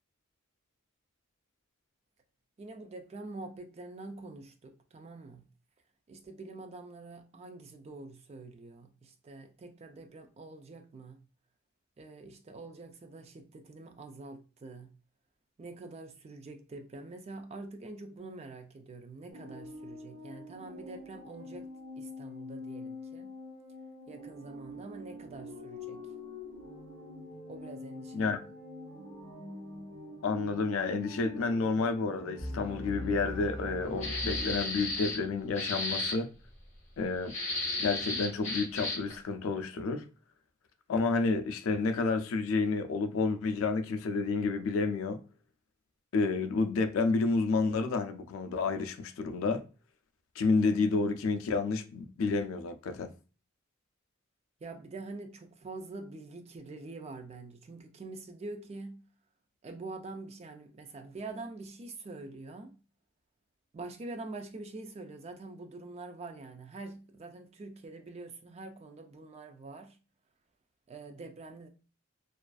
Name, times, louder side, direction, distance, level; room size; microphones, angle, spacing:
voice 1, 2.6-5.4 6.1-11.2 12.0-14.9 15.6-21.7 22.0-23.3 24.1-26.0 27.5-28.4 54.6-59.0 59.6-62.8 63.7-70.0 70.9-71.7, right 3 dB, 30° right, 0.3 m, -45 dB
sound 1, 19.3-34.2, left 2 dB, 80° right, 1.1 m, -45 dB
voice 2, 30.2-36.3 37.0-37.3 37.8-40.1 40.9-45.2 46.1-49.6 50.4-53.1, left 4 dB, 75° left, 0.3 m, -30 dB
sound 2, 32.4-35.3, equal, 10° right, 1.1 m, -41 dB
sound 3, 34.0-35.2 35.5-36.2 37.3-39.1, left 2 dB, 35° left, 0.8 m, -34 dB
2.4 x 2.4 x 2.2 m
head